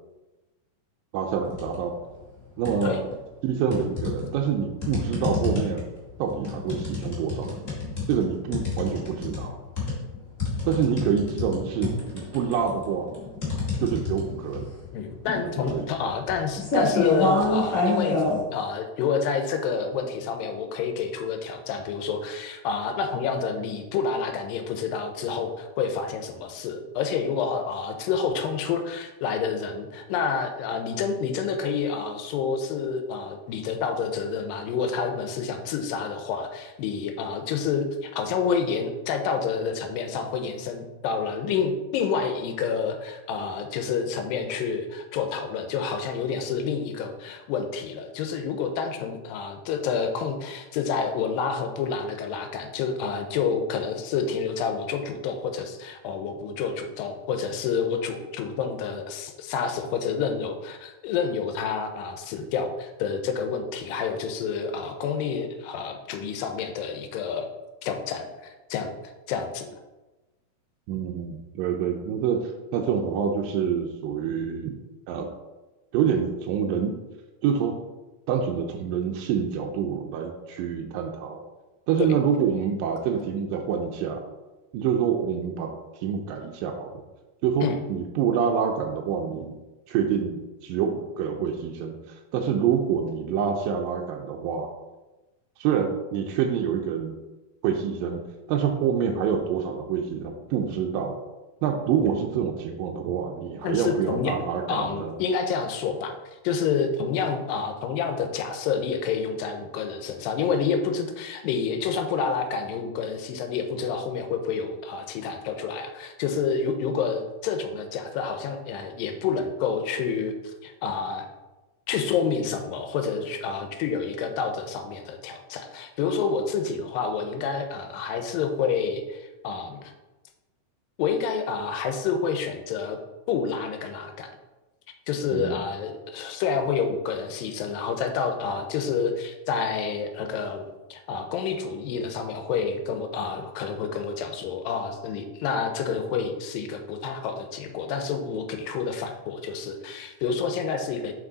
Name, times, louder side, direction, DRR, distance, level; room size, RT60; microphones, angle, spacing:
voice 1, 1.1-1.9 2.6-3.0 3.4-5.9 6.2-7.7 8.1-9.6 10.7-13.1 13.8-14.7 15.4-15.9 70.9-74.7 75.1-75.3 75.9-76.9 77.4-77.7 78.3-81.4 81.9-84.2 84.7-85.7 86.0-86.9 87.4-89.6 89.9-92.0 92.3-94.7 95.6-97.2 97.6-98.2 98.5-101.2 101.6-105.2 135.3-135.6, right 7 dB, 85° right, 2 dB, 2.3 m, -26 dB
sound 1, 1.4-1.8 2.2-3.1 3.7-18.4, left 2 dB, 35° left, 1.2 m, -28 dB
voice 2, 14.9-67.5 67.8-69.8 82.0-82.2 87.6-87.8 103.6-104.4 104.7-106.2 106.4-121.3 121.9-129.9 131.0-133.0 133.3-134.3 135.1-151.1, left 6 dB, 80° left, 7 dB, 2.4 m, -28 dB
6.0 x 5.4 x 3.9 m, 1.1 s
omnidirectional pair, 4.0 m